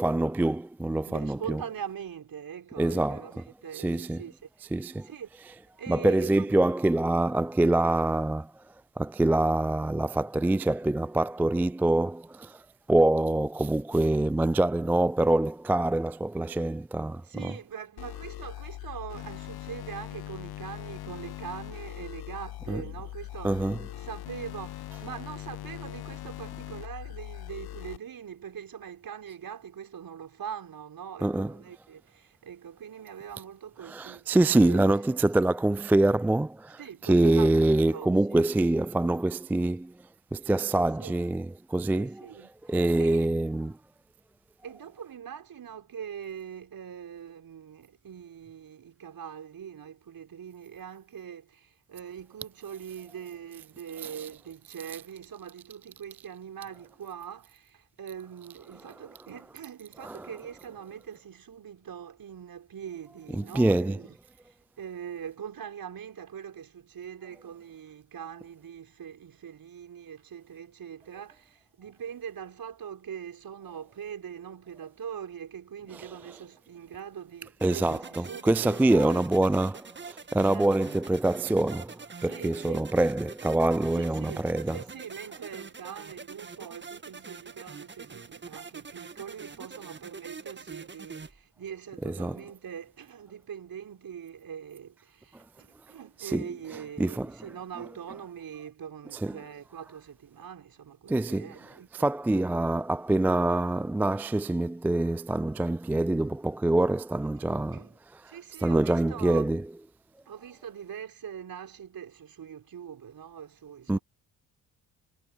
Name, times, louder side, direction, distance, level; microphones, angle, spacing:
voice 1, 0.0-1.6 2.8-3.4 3.7-4.2 4.7-5.1 5.9-8.5 9.0-12.6 12.9-17.6 22.7-22.8 23.4-23.8 31.2-31.5 33.9-39.9 40.3-42.3 42.7-43.8 54.0-54.1 60.0-60.3 63.4-64.0 77.6-84.8 92.1-92.4 96.2-96.5 97.0-97.3 99.1-99.4 101.1-107.8 108.1-108.3 108.6-109.6 113.9-114.0, right 2 dB, 5° right, 0.3 m, -25 dB
voice 2, 1.0-5.3 5.8-6.7 17.2-34.9 36.8-37.6 37.9-38.4 40.7-41.2 41.9-43.3 44.6-64.1 64.4-79.2 80.3-80.8 82.2-82.8 83.9-84.4 84.7-102.5 107.7-108.0 108.3-109.5 110.2-114.0, right 8 dB, 50° right, 5.2 m, -42 dB
sound 1, 18.0-28.0, left 15 dB, 55° left, 1.0 m, -41 dB
sound 2, 77.6-91.3, right 5 dB, 25° right, 1.9 m, -45 dB
figure-of-eight pair, 45°, 44 cm